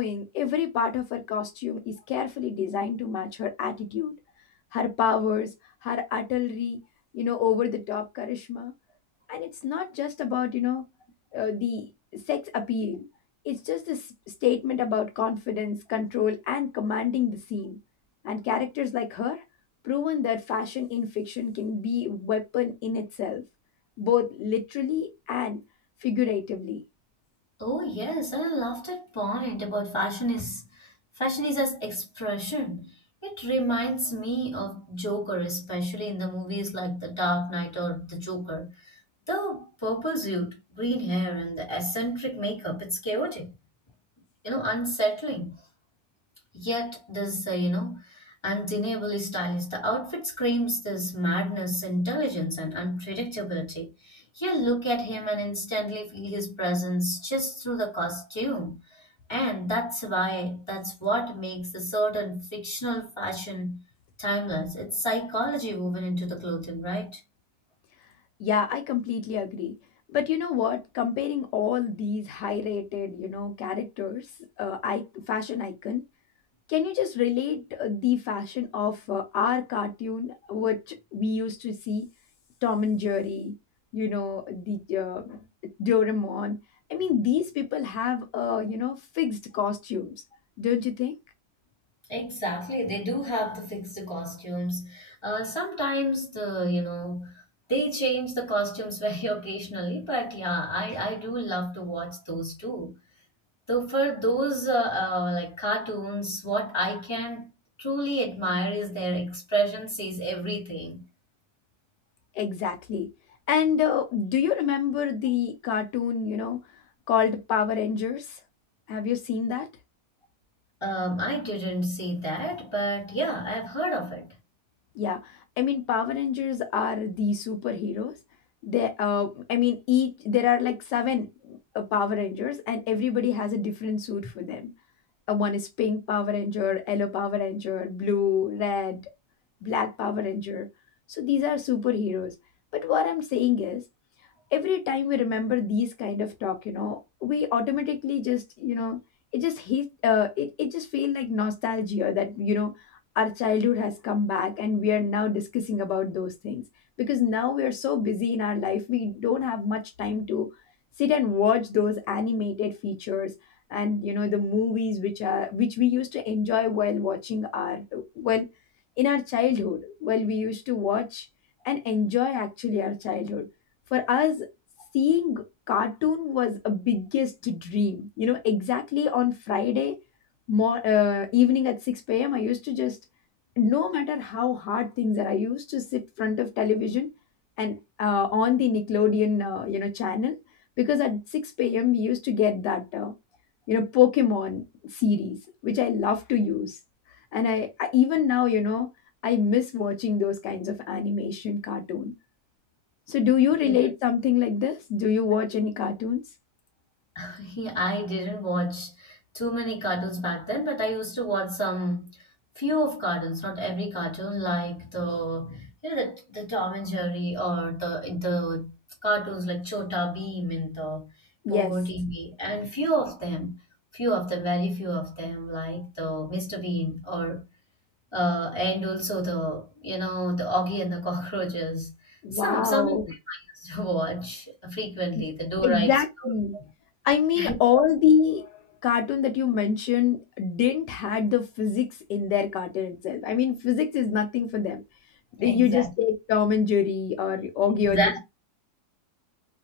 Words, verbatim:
Every part of her costume is carefully designed to match her attitude, her powers, her utterly, you know, over the top charisma. And it's not just about, you know, uh, the sex appeal, it's just a s- statement about confidence, control, and commanding the scene. And characters like her proven that fashion in fiction can be a weapon in itself, both literally and figuratively. Oh yes, and I love that point about fashion is fashion is as expression. It reminds me of Joker, especially in the movies like The Dark Knight or The Joker. The purple suit, green hair, and the eccentric makeup, it's chaotic, you know, unsettling. Yet this, uh, you know, undeniably stylish. The outfit screams this madness, intelligence, and unpredictability. You look at him and instantly feel his presence just through the costume. And that's why, that's what makes a certain fictional fashion timeless. It's psychology woven into the clothing, right? Yeah, I completely agree. But you know what? Comparing all these high-rated, you know, characters, uh, I fashion icon, can you just relate uh, the fashion of uh, our cartoon, which we used to see, Tom and Jerry, you know, the uh, Doraemon? I mean, these people have, uh, you know, fixed costumes, don't you think? Exactly, they do have the fixed costumes. Uh, sometimes the you know they change the costumes very occasionally, but yeah, I I do love to watch those too. So for those uh, uh, like cartoons, what I can truly admire is their expression says everything. Exactly. And uh, do you remember the cartoon, you know, called Power Rangers? Have you seen that? Um, I didn't see that, but yeah, I've heard of it. Yeah, I mean, Power Rangers are the superheroes. They, uh, I mean, each there are like seven uh, Power Rangers, and everybody has a different suit for them. Uh, one is pink Power Ranger, yellow Power Ranger, blue, red, black Power Ranger. So these are superheroes. But what I'm saying is, every time we remember these kind of talk, you know, we automatically just, you know, it just hit uh, it, it just feel like nostalgia that, you know, our childhood has come back and we are now discussing about those things, because now we are so busy in our life, we don't have much time to sit and watch those animated features and, you know, the movies which are which we used to enjoy while watching our well in our childhood, while we used to watch and enjoy actually our childhood. For us, seeing cartoon was a biggest dream, you know, exactly on Friday more uh, evening at six p.m. I used to just, no matter how hard things are, I used to sit front of television and uh, on the Nickelodeon uh, you know channel, because at six p.m. we used to get that uh, you know Pokemon series which I love to use. And I, I even now, you know, I miss watching those kinds of animation cartoon. So, do you relate something like this? Do you watch any cartoons? Yeah, I didn't watch too many cartoons back then, but I used to watch some few of cartoons, not every cartoon, like the you know the, the Tom and Jerry or the the cartoons like Chota Beam in the Pogo Yes. T V, and few of them, few of them, very few of them, like the Mister Bean or uh, and also the you know the Augie and the Cockroaches. Some some of them Wow. I used to watch frequently. The Dora Explorer. Exactly. I mean, all the cartoon that you mentioned didn't had the physics in their cartoon itself. I mean, physics is nothing for them. You just Exactly. take Tom and Jerry or Augie or the Exactly.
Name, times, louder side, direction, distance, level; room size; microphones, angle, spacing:
voice 1, 0.0-4.1 4.7-5.5 5.8-6.8 7.1-8.7 9.3-10.8 11.3-11.9 12.3-13.1 13.5-14.1 14.4-17.8 18.2-19.4 19.8-23.4 24.0-25.6 26.0-26.8 68.4-69.7 70.1-74.3 74.6-76.0 76.7-82.1 82.6-83.5 83.9-85.4 85.8-86.6 86.9-90.1 90.6-91.1 112.4-113.1 113.5-116.6 117.1-118.4 118.9-119.7 125.0-128.1 128.6-134.7 135.3-139.0 139.6-140.7 141.1-142.3 142.7-143.8 144.5-149.0 149.3-152.7 153.2-156.6 157.0-160.5 161.0-163.3 163.7-168.4 169.0-171.3 171.6-173.5 173.9-174.5 174.9-180.0 180.5-183.0 183.6-187.1 187.6-190.4 190.8-193.1 193.7-195.4 195.6-196.8 197.3-198.9 199.2-202.1 203.1-206.2 221.4-221.7 232.2-233.1 235.6-236.5 237.0-238.5 238.8-244.8 245.4-248.2, left 8 dB, 80° left, 1.2 m, -26 dB
voice 2, 27.6-32.9 33.2-38.9 39.3-43.5 44.4-45.6 46.5-59.0 59.3-63.8 64.2-67.2 92.1-97.4 97.7-103.0 103.7-107.5 107.8-111.1 120.8-124.3 203.6-203.9 207.1-212.1 212.5-218.7 219.0-221.1 221.5-223.5 223.9-227.4 228.1-233.0 233.3-236.0 236.2-236.6 237.3-237.8 245.4-245.9 247.9-248.2, right 1 dB, 15° left, 1.3 m, -29 dB
2.8 x 2.5 x 2.7 m
omnidirectional pair, 1.8 m